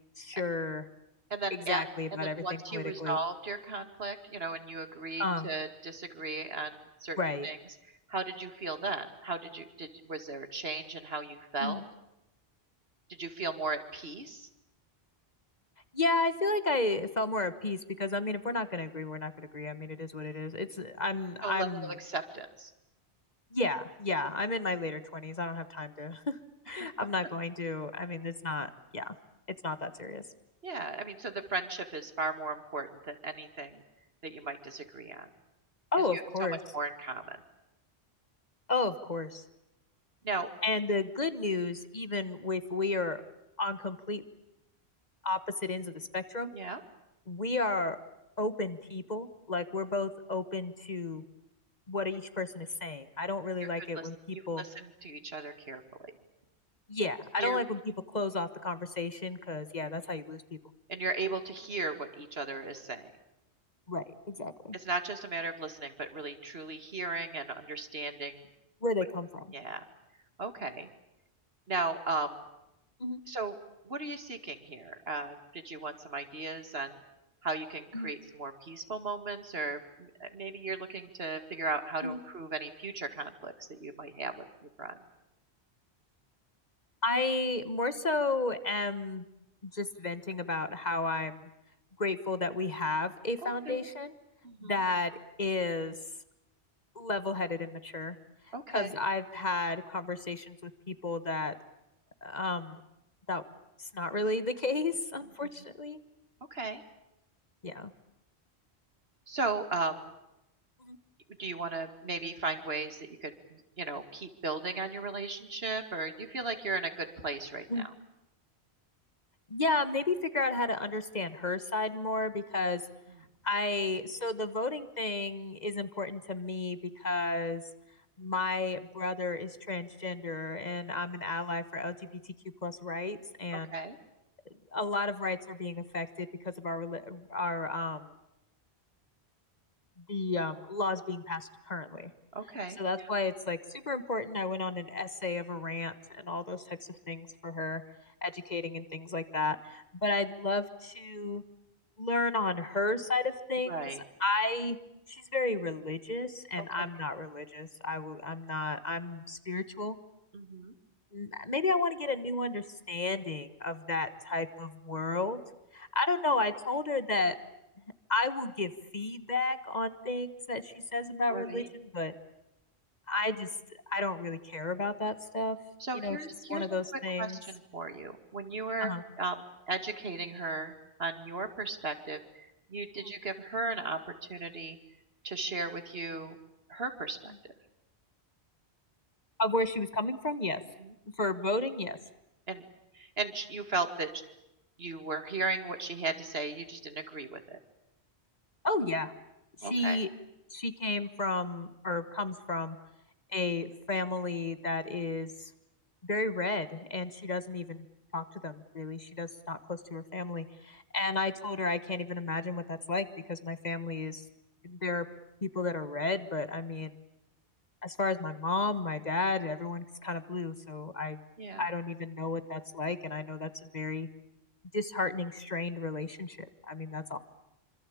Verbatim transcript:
sure And then and exactly and about then everything once you politically. resolved your conflict, you know, and you agreed Um, to disagree on certain right. things, how did you feel then? How did you did was there a change in how you felt? Did you feel more at peace? Yeah, I feel like I felt more at peace because I mean, if we're not gonna agree, we're not gonna agree. I mean, it is what it is. It's I'm A level of I'm acceptance. yeah, yeah. I'm in my later twenties. I don't have time to I'm not going to I mean, it's not yeah, it's not that serious. Yeah, I mean, so the friendship is far more important than anything that you might disagree on, because Oh, you of have so much course. more in common. Oh, of course. Now, And the good news, even if we are on complete opposite ends of the spectrum, yeah, we are open people. Like we're both open to what each person is saying. I don't really you like can it when listen you people listen to each other carefully. yeah, I don't Hear like when people close off the conversation because yeah, that's how you lose people. and you're able to hear what each other is saying. Right, exactly. It's not just a matter of listening, but really truly hearing and understanding Where they what come from. yeah. Okay. Now, um, Mhm. so what are you seeking here? Uh, did you want some ideas on how you can Mhm. create some more peaceful moments, or m- maybe you're looking to figure out how to Mhm. improve any future conflicts that you might have with your friend? I more so am just venting about how I'm grateful that we have a Okay. foundation Hmm. that is level-headed and mature. Because 'cause Okay. I've had conversations with people that, um, that's not really the case, Mhm. unfortunately. Okay. Yeah. So, um, Mhm. do you want to maybe find ways that you could, you know, keep building on your relationship, or do you feel like you're in a good place right now? Mhm. Yeah, maybe figure out how to understand her side more because Mhm. I so the voting thing is important to me because my brother is transgender and I'm an ally for L G B T Q plus rights and Okay. a lot of rights are being affected because of our reli- our um the um, laws being passed currently. So Okay. that's why it's like super important. I went on an essay of a rant and all those types of things for her, educating and things like that. But I'd love to learn on her side of things. Right. I she's very religious and I'm Okay. not religious. I will I'm not I'm spiritual. Mhm. M- Maybe I want to get a new understanding of that type of world. I don't know. I told her that I will give feedback on things that she says about Right. religion, but I just I don't really care about that stuff. So You know, it's here's just one here's of a those quick things. question for you. When you were Uh-huh. um, educating her on your perspective, you did Mhm, you give her an opportunity to share with you her mhm. perspective? Of where she was coming from, yes. Mhm. For voting, yes. And and sh- you felt that sh- you were hearing what she had to say, you just didn't agree with it. Oh yeah. Okay. She she came from or comes from a family that is very red and she doesn't even talk to them really. She does not close to her family. And I told her I can't even imagine what that's like because my family is there are people that are red, but I mean, as far as my mom, my dad, everyone's kind of blue, so I Yeah. I don't even know what that's like and I know that's a very disheartening strained relationship. I mean, that's all.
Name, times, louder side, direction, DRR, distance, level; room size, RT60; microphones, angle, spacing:
voice 1, 0.2-0.9 1.5-3.2 5.2-5.5 7.2-7.5 11.6-11.8 15.9-21.9 23.5-26.4 26.7-28.7 28.9-29.1 29.6-30.2 35.9-36.6 38.7-39.4 40.6-43.2 43.6-44.2 45.2-46.5 47.3-48.0 48.4-51.2 51.9-54.6 56.9-60.4 63.9-64.8 68.8-69.5 73.0-73.2 77.9-78.1 82.0-82.2 87.0-89.2 89.6-91.5 92.0-94.1 94.6-95.1 95.4-96.0 96.9-98.2 98.7-101.5 102.2-102.8 103.3-103.4 103.8-106.0 107.6-107.9 110.8-111.0 117.7-117.9 119.5-122.8 123.4-127.6 128.2-131.9 132.6-133.7 134.7-138.1 140.0-142.1 142.8-146.8 147.1-147.8 148.2-151.4 152.0-153.9 154.2-154.8 155.1-160.0 161.1-165.4 165.7-167.3 168.1-172.1 173.1-173.5 173.9-175.6 175.9-176.2 176.5-177.4 178.8-179.0 183.0-183.1 189.4-190.6 191.2-192.0 198.6-199.1 199.6-200.1 200.5-202.8 203.3-205.5 206.0-207.9 208.1-214.2 214.6-215.1 215.4-216.9 217.8-221.2 221.6-224.1 224.7-227.2, left 3 dB, 40° left, 12 dB, 1.4 m, -33 dB
voice 2, 1.3-1.8 2.1-7.2 7.4-7.6 8.1-11.8 13.2-14.5 21.4-22.7 26.8-26.9 30.6-33.8 34.2-35.3 36.1-36.2 36.7-37.4 40.2-40.5 46.5-46.8 53.6-53.7 53.9-54.0 54.3-55.8 57.4-57.6 60.9-63.1 64.7-68.5 69.5-69.8 70.4-70.9 71.7-72.4 73.3-73.6 73.9-77.0 77.4-84.4 84.8-85.0 93.4-93.9 94.4-94.8 98.5-98.9 106.5-106.8 109.3-110.1 111.4-117.9 133.7-134.0 142.3-142.8 153.7-154.0 156.6-156.9 160.3-160.7 171.3-171.7 175.8-176.7 176.9-184.8 185.2-186.4 186.7-187.3 190.8-190.9 192.5-192.6 192.9-194.2 194.8-197.6 199.6-200.0 221.4-221.7, right 3 dB, 65° right, 9 dB, 2.4 m, -36 dB
26.0 x 26.0 x 8.7 m, 0.88 s
omnidirectional pair, 1.1 m